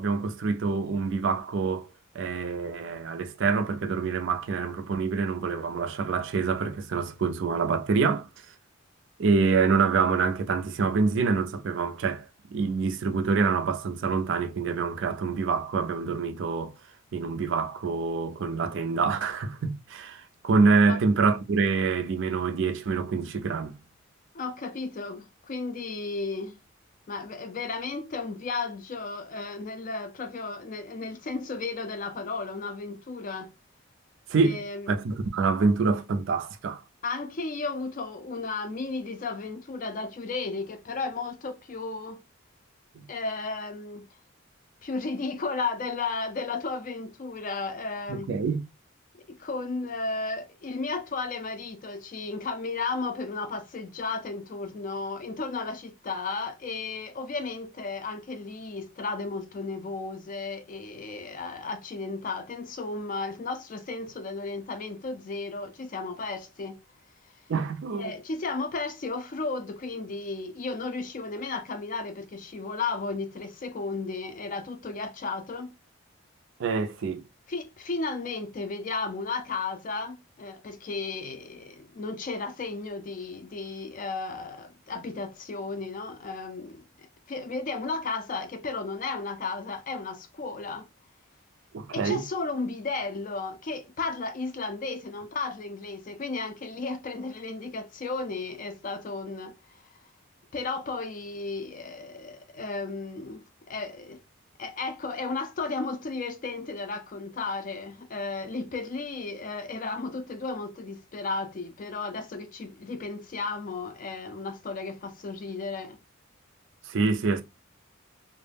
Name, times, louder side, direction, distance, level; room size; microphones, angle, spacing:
voice 1, 0.0-1.9 2.1-8.3 9.2-16.7 17.1-23.8 34.3-36.8 42.9-43.1 48.1-48.6 67.5-68.1 76.6-77.2 91.7-92.2 116.9-117.4, right 4 dB, 65° right, 0.4 m, -26 dB
voice 2, 24.3-26.6 27.1-33.5 34.4-34.9 37.0-42.2 43.1-44.1 44.8-48.3 49.1-66.8 68.0-75.7 77.5-90.9 91.9-100.0 100.5-104.2 104.6-116.0, left 3 dB, 40° left, 0.4 m, -34 dB
2.3 x 2.0 x 3.2 m
head